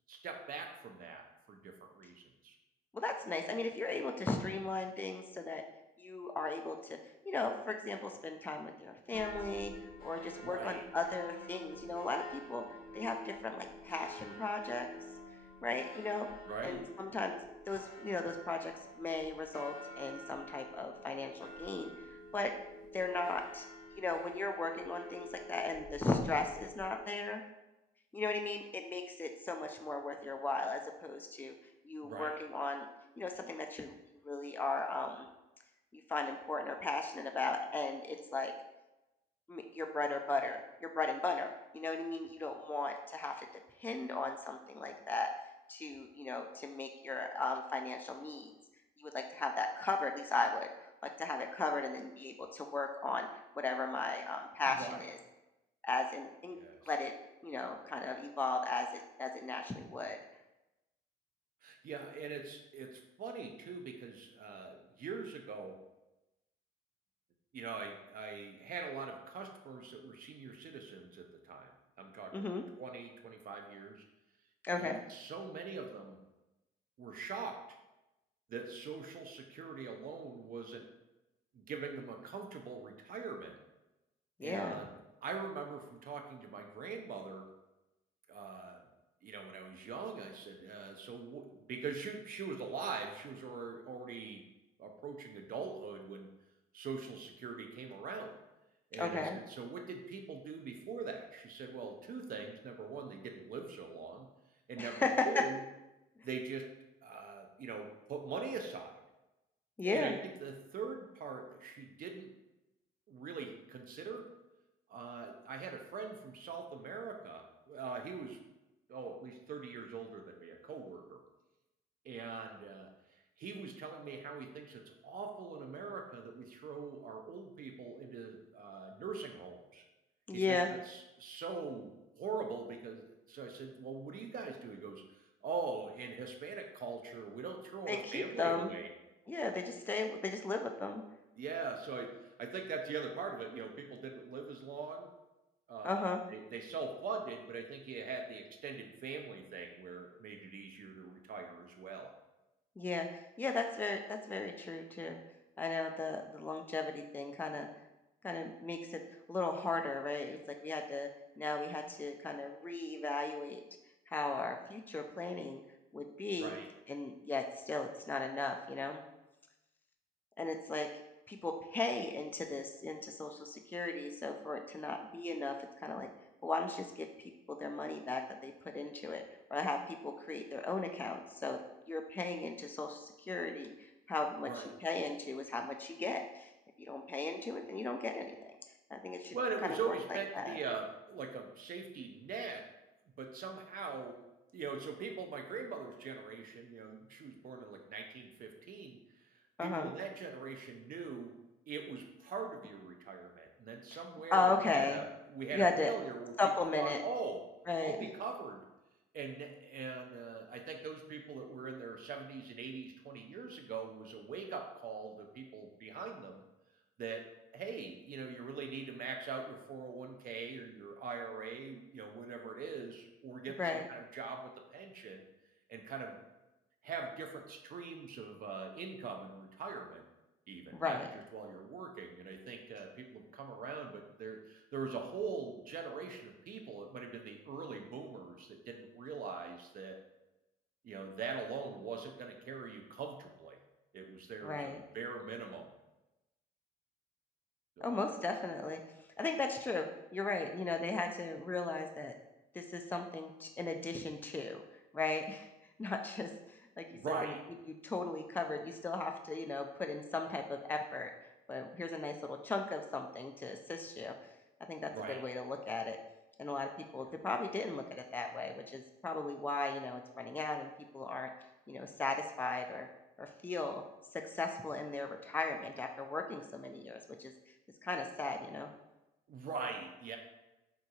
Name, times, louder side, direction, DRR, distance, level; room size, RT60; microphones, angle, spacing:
voice 1, 0.1-2.6 10.4-10.8 16.5-16.9 32.0-32.4 54.7-55.1 56.5-56.8 61.6-65.8 67.5-71.7 72.0-74.0 74.8-76.2 77.0-77.6 78.5-80.9 81.5-83.6 84.4-85.0 85.2-87.5 88.3-88.8 89.2-94.4 94.8-96.3 96.7-98.4 98.9-104.3 104.7-105.6 106.2-106.7 107.0-109.0 109.8-112.3 113.1-114.3 114.9-118.4 118.9-121.2 122.0-122.9 123.4-129.8 130.3-138.9 141.4-145.1 145.7-152.1 166.4-166.7 184.5-184.7 189.3-192.6 193.2-194.2 194.5-201.3 201.7-206.4 206.7-207.4 207.8-208.6 209.1-216.4 217.0-217.3 217.5-225.3 225.7-226.2 226.8-230.0 230.5-240.0 240.8-243.6 243.9-245.7 247.8-248.2 256.9-257.4 264.9-265.2 279.3-280.2, right 5 dB, 55° right, 4 dB, 0.5 m, -43 dB
voice 2, 2.9-5.6 6.0-7.0 7.2-9.7 10.0-12.6 12.9-14.9 15.6-16.3 16.6-17.4 17.7-21.9 22.3-22.5 22.9-23.7 24.0-27.4 28.1-31.5 31.8-32.9 33.2-33.9 34.2-35.3 35.9-38.5 39.5-43.5 43.8-45.3 45.7-48.5 49.0-50.7 51.0-55.2 55.8-56.6 56.9-57.1 57.4-60.2 72.3-72.6 74.6-75.0 84.4-84.8 99.0-99.4 104.8-105.4 109.8-110.2 130.3-130.7 137.9-138.7 139.3-141.0 145.8-146.2 152.8-155.2 155.6-157.7 158.2-161.1 161.4-163.6 164.1-165.6 165.9-166.5 166.9-169.0 170.4-170.9 171.3-176.1 176.4-179.2 179.5-181.6 181.9-186.5 186.8-188.4 188.9-189.4 189.6-190.6 199.6-199.9 203.9-204.0 204.3-205.0 205.5-205.9 206.4-207.0 207.7-208.0 223.6-223.9 230.7-231.1 244.4-244.8 247.8-248.8 249.2-249.9 250.1-252.1 252.5-254.6 254.9-255.5 255.8-257.3 257.8-261.1 261.5-264.1 264.7-266.0 266.4-271.3 271.7-272.9 273.2-273.8 274.1-277.3 277.8-278.7, left 3 dB, 10° left, 4 dB, 0.3 m, -37 dB
sound 1, 9.1-27.0, left 1 dB, 60° left, 0.7 m, -50 dB
3.7 x 2.9 x 2.3 m, 0.94 s
cardioid pair, 80°, 18 cm